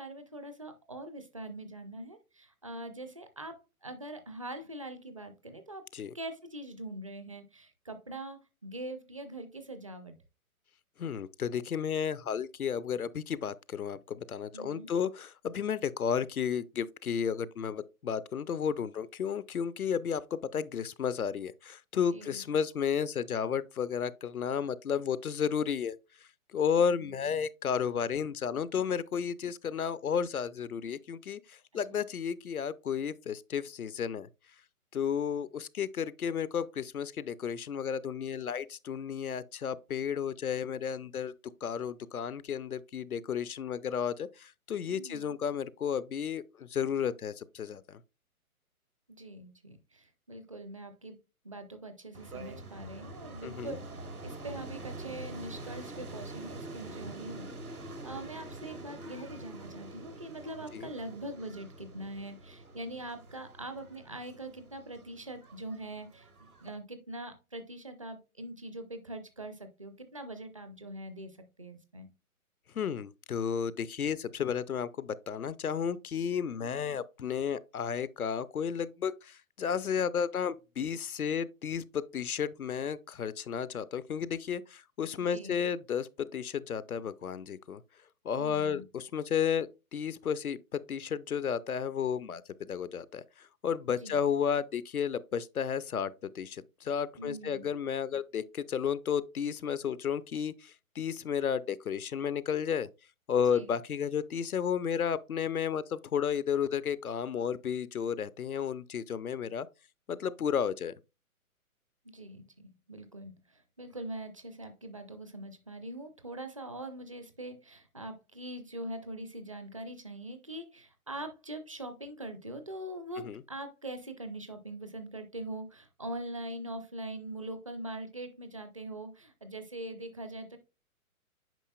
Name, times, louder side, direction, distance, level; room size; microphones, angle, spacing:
voice 1, 0.0-5.8 6.1-10.1 14.5-14.9 22.1-22.4 26.7-27.1 31.9-32.0 44.8-45.4 49.1-51.2 51.4-53.8 54.2-66.3 66.6-72.1 85.2-85.7 88.3-88.8 94.0-94.2 97.2-97.7 103.4-103.7 112.0-130.6, right 1 dB, 25° right, 0.5 m, -43 dB
voice 2, 11.0-26.0 26.5-34.3 34.9-41.3 41.6-48.0 53.4-53.8 60.7-60.9 72.7-87.8 88.2-93.2 93.6-102.9 103.3-109.7 110.1-110.9 123.3-123.4, left 7 dB, 75° left, 0.6 m, -32 dB
sound 1, 52.1-66.8, right 2 dB, 75° right, 1.4 m, -45 dB
9.0 x 5.5 x 2.2 m
figure-of-eight pair, 130°, 44 cm